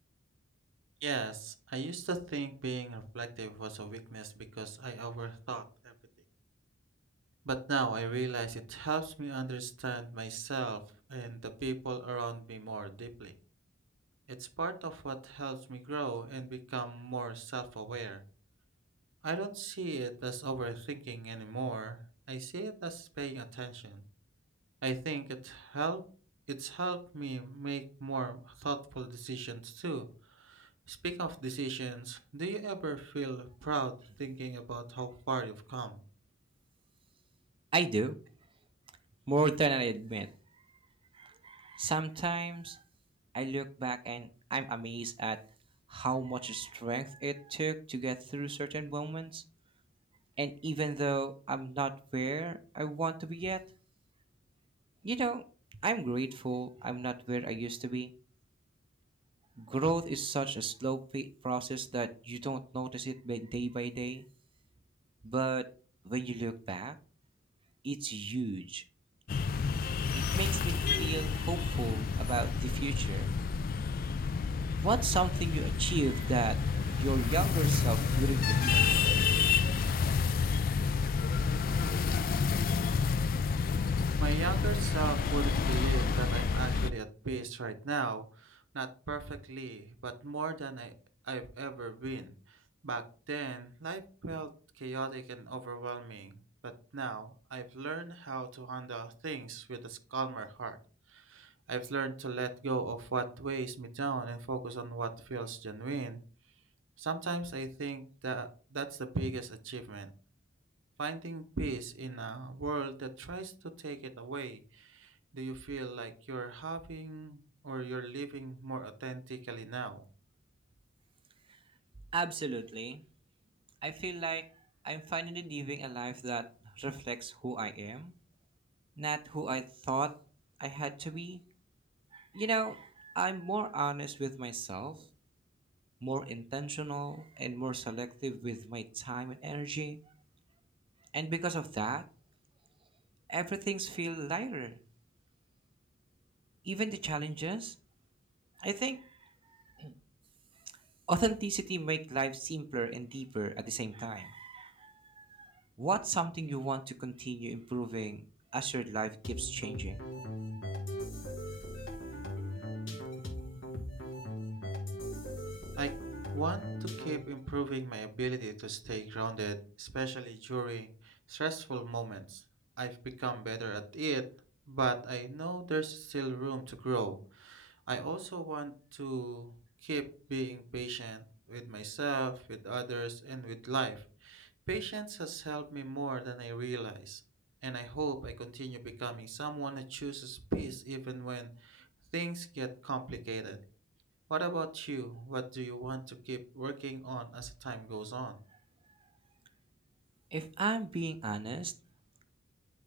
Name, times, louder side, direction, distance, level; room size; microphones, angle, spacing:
voice 1, 1.0-5.9 7.4-10.8 11.1-13.3 14.4-18.2 19.2-22.0 22.3-24.0 24.8-26.0 26.5-30.1 30.3-36.0 84.2-90.9 91.2-94.5 94.8-100.8 101.1-106.2 107.0-110.1 111.0-113.5 113.8-120.0 165.8-165.9 166.3-172.4 172.8-174.2 174.7-179.5 179.8-180.0 180.3-187.2 187.6-191.9 192.1-193.6 194.3-198.4, right 4 dB, 75° right, 0.8 m, -37 dB
voice 2, 37.7-38.2 39.3-40.3 41.1-42.8 43.3-45.4 45.9-49.4 50.4-53.6 55.0-55.4 55.8-58.1 59.6-64.2 65.2-65.6 66.0-67.0 67.8-68.8 70.1-73.3 74.7-78.9 122.1-123.0 123.8-124.5 124.8-126.5 126.8-128.1 129.0-130.1 130.6-131.4 132.1-135.1 136.0-140.0 141.1-142.0 143.3-144.8 146.6-147.7 148.6-149.2 149.8-149.9 151.1-155.5 155.8-158.2 158.5-160.0 200.3-201.7, right 3 dB, 25° right, 0.5 m, -35 dB
sound 1, 69.3-86.9, left 5 dB, 45° left, 0.3 m, -29 dB
sound 2, 159.2-167.4, left 1 dB, 75° left, 1.7 m, -40 dB
10.0 x 3.6 x 3.5 m
head